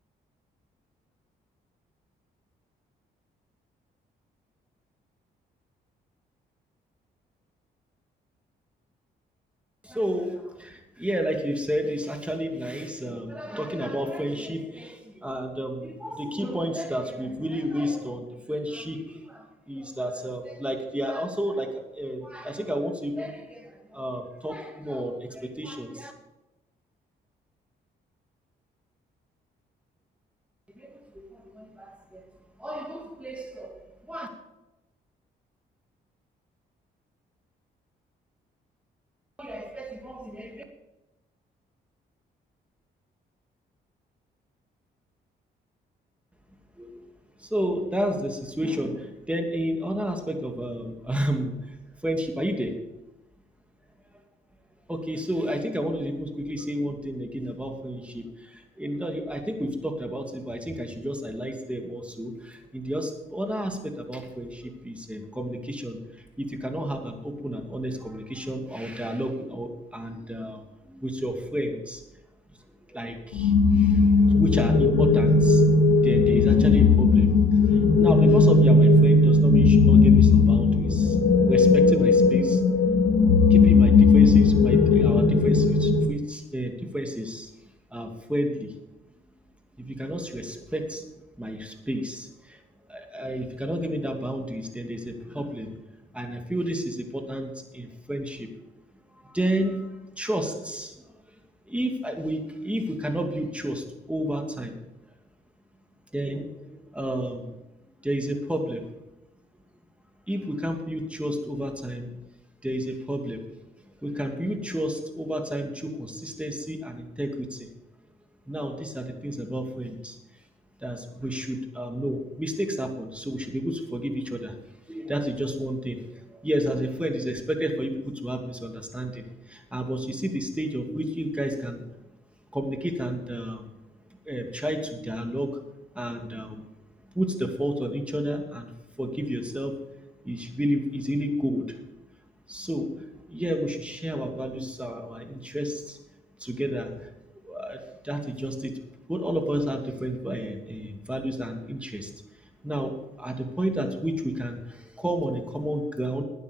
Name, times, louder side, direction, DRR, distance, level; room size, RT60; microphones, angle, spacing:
voice 1, 9.8-26.1 30.8-32.2 32.6-33.8 34.1-34.3 39.4-40.6 46.8-46.9 47.4-51.6 52.0-52.8 54.9-66.0 66.4-72.0 72.9-75.6 76.0-77.4 77.7-81.2 81.5-82.6 83.5-87.5 87.9-88.7 89.8-91.0 91.4-92.6 92.9-95.7 96.1-98.5 99.2-99.9 100.2-101.0 101.7-104.7 106.1-107.6 108.0-108.9 110.3-112.1 112.6-113.4 114.0-117.7 118.5-120.2 120.8-124.6 124.9-131.8 132.5-133.6 134.3-135.5 135.9-136.6 137.1-138.7 139.0-139.8 140.2-141.7 142.5-143.0 143.3-146.0 146.4-146.9 147.4-148.7 149.1-152.1 152.6-156.2, equal, 5° right, 3 dB, 2.6 m, -31 dB
sound 1, 73.3-86.0, left 4 dB, 85° left, 2.1 m, -17 dB
12.5 x 9.4 x 5.4 m, 0.99 s
supercardioid pair, 60°, 20 cm